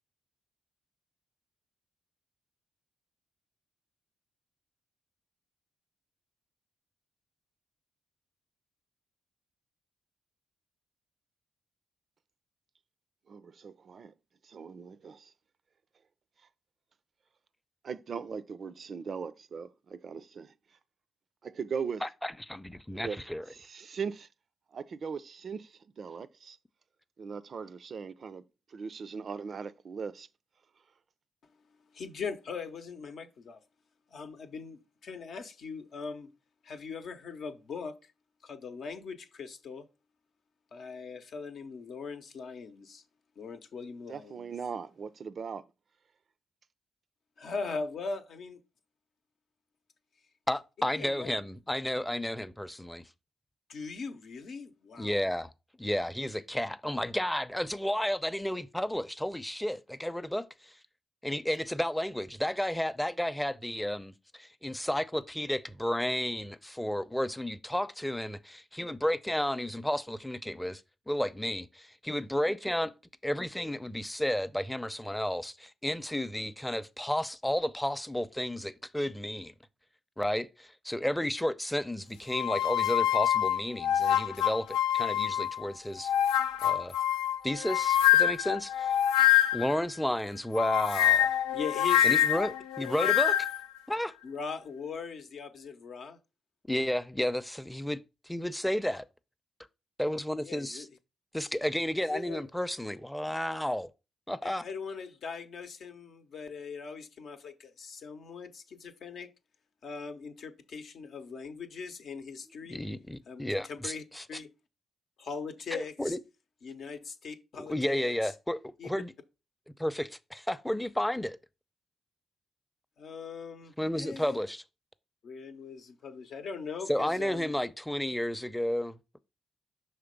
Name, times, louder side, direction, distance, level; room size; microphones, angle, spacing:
voice 1, 13.3-14.1 14.4-15.3 17.8-20.5 21.4-22.0 22.9-23.2 23.5-24.3 24.7-26.6 27.2-28.4 28.7-30.3 44.1-45.7, right 6 dB, 55° right, 0.4 m, -39 dB
voice 2, 22.0-23.4 50.5-53.0 55.0-55.5 55.8-60.8 61.2-72.9 73.2-79.5 80.2-86.1 86.6-86.9 87.4-89.0 89.5-91.3 92.0-93.3 93.9-94.1 96.7-98.0 98.2-99.0 100.0-100.9 101.3-103.9 104.3-104.6 112.7-114.2 115.7-116.2 117.6-119.1 119.8-121.4 123.8-124.6 126.9-129.2, left 1 dB, 10° left, 0.6 m, -32 dB
voice 3, 31.9-33.6 34.1-36.3 36.6-38.1 38.4-39.8 40.7-43.0 43.4-44.5 47.4-48.6 51.0-51.3 53.7-55.2 91.5-92.2 93.0-93.1 94.2-96.2 100.4-100.9 102.1-102.4 104.4-109.3 109.8-112.8 113.3-114.0 114.3-114.5 115.2-116.1 116.6-118.3 118.8-118.9 123.0-124.4 125.2-127.5, left 5 dB, 65° left, 0.7 m, -40 dB
sound 1, 82.3-85.6 86.0-89.8 90.6-93.6, left 11 dB, 80° left, 0.3 m, -25 dB
5.8 x 3.2 x 5.2 m
hypercardioid pair, 40°, 0 cm